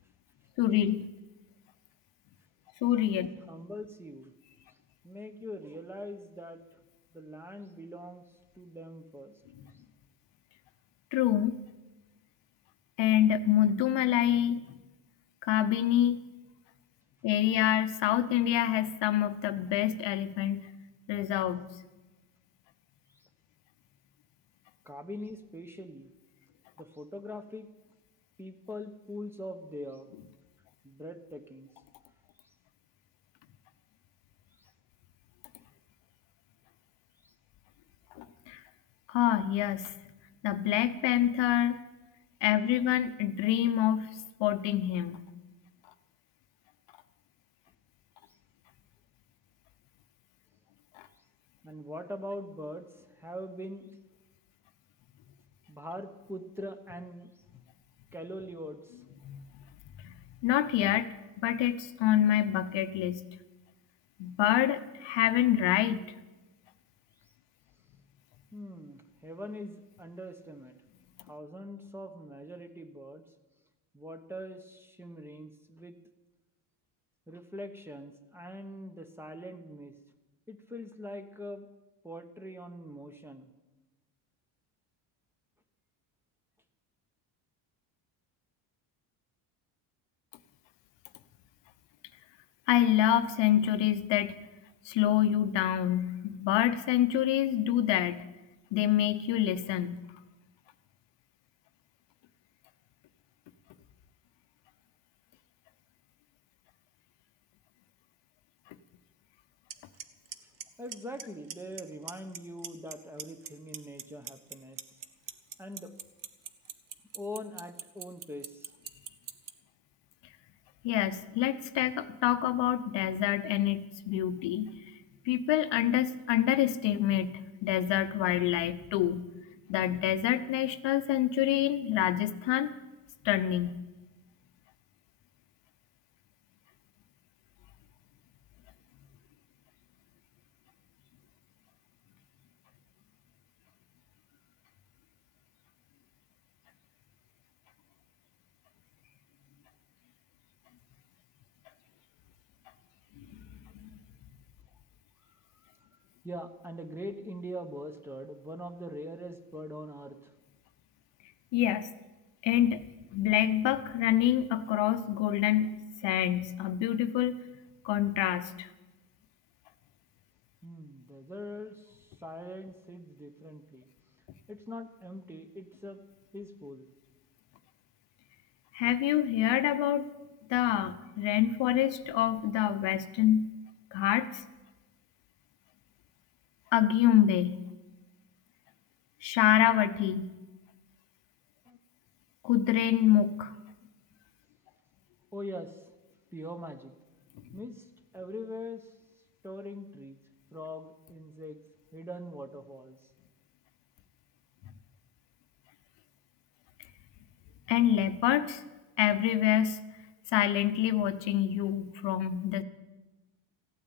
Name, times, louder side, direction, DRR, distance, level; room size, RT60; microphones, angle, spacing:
voice 1, 0.6-1.1 2.8-3.3 11.1-11.6 13.0-14.6 15.4-16.2 17.2-20.7 21.1-21.7 38.1-38.6 39.1-39.9 40.4-41.8 42.4-44.1 44.4-45.2 50.9-51.0 59.2-59.4 60.0-60.1 60.4-61.1 61.4-63.3 64.2-66.0 92.7-94.3 94.8-98.2 98.7-100.0 120.8-124.8 125.3-129.3 129.7-132.7 133.2-133.8 153.2-153.3 153.8-153.9 161.5-161.9 162.4-162.8 163.1-165.8 166.0-167.3 167.8-168.7 178.7-180.1 180.5-183.5 183.9-184.4 186.7-187.7 189.2-190.3 192.4-193.5 207.7-208.6 209.0-209.8 210.3-212.6, left 12 dB, 60° left, 11 dB, 0.9 m, -27 dB
voice 2, 3.2-4.3 5.0-6.7 7.1-8.3 8.6-9.4 23.1-23.3 24.8-26.1 26.8-27.7 28.4-30.1 30.8-31.7 34.6-34.7 37.2-37.3 51.6-54.0 55.7-57.3 58.1-59.0 68.5-70.7 71.2-73.2 73.9-76.0 77.3-79.9 80.5-81.7 82.0-83.5 110.8-114.8 115.6-115.9 117.1-118.7 155.8-155.9 156.2-160.3 170.6-173.9 174.5-176.0 176.3-176.9 191.6-191.8 195.3-195.9 196.3-196.9 197.5-199.0 199.4-200.2 200.5-201.6 201.9-203.1, equal, 5° right, 8 dB, 1.0 m, -43 dB
Clock, 109.7-109.8 110.0-110.3 110.6-111.2 111.5-111.8 112.1-112.9 113.2-119.5, right 9 dB, 40° right, 1.0 m, -39 dB
15.0 x 8.9 x 8.8 m, 1.1 s
cardioid pair, 120°, 48 cm